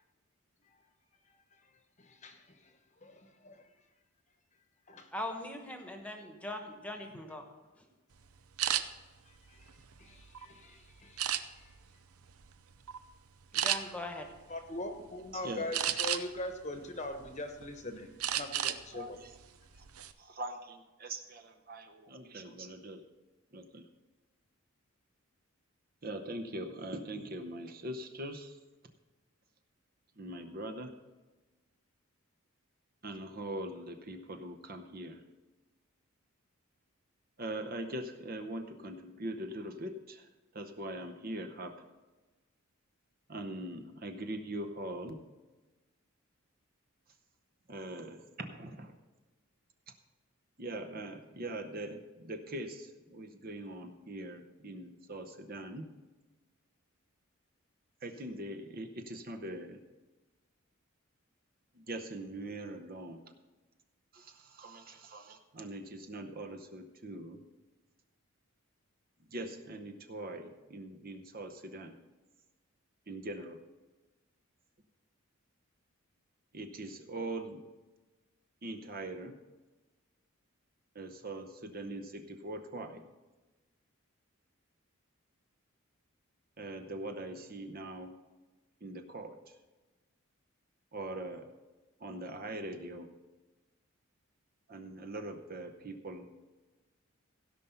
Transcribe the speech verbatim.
I'll mute him and then John, Johnny can talk. John, go ahead. But what we now, yeah. guys, before you guys continue, I'll be just listening. Ranking S P L M I O. Okay, brother. Okay. Yeah, thank you. Uh, thank you, my sisters, and my brother, and all the people who come here. Uh, I just uh, want to contribute a little bit. That's why I'm here, Hub. And I greet you all. Uh, yeah, uh, yeah. The the case who is going on here in South Sudan. I think the it, it is not a just a Nuer alone, and it is not also too just any toy in in South Sudan. In general, it is all entire uh, South Sudanese sixty-four tribe. Uh, the what I see now in the court or uh, on the iRadio, and a lot of uh, people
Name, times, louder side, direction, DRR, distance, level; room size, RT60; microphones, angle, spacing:
voice 1, 1.3-1.7 2.0-3.7 4.9-5.1 9.3-9.7 10.0-11.7 14.5-19.2, left 1 dB, 30° left, 6 dB, 1.0 m, -43 dB
voice 2, 5.1-7.4 7.8-7.9 13.5-14.3, left 1 dB, 5° left, 4 dB, 1.2 m, -40 dB
sound 1, 8.6-8.8 9.5-10.5 11.2-11.8 12.3-12.5 12.9-13.0 13.5-13.8 15.7-16.4 16.9-17.7 18.2-18.8 19.2-19.3 19.8-20.1, right 11 dB, 85° right, 0.6 m, -32 dB
voice 3, 18.9-19.3 20.2-23.0 23.5-23.9 26.0-28.6 30.2-30.9 33.0-35.2 37.4-41.7 43.3-45.2 47.7-48.9 50.6-55.8 58.0-59.8 61.7-63.2 64.1-67.4 69.3-71.9 73.1-73.6 76.5-77.6 78.6-79.3 80.9-83.0 86.6-88.1 88.8-89.6 90.9-91.5 92.0-93.1 94.7-96.3, right 1 dB, 45° right, 7 dB, 0.8 m, -42 dB
16.5 x 5.6 x 5.7 m, 1.2 s
head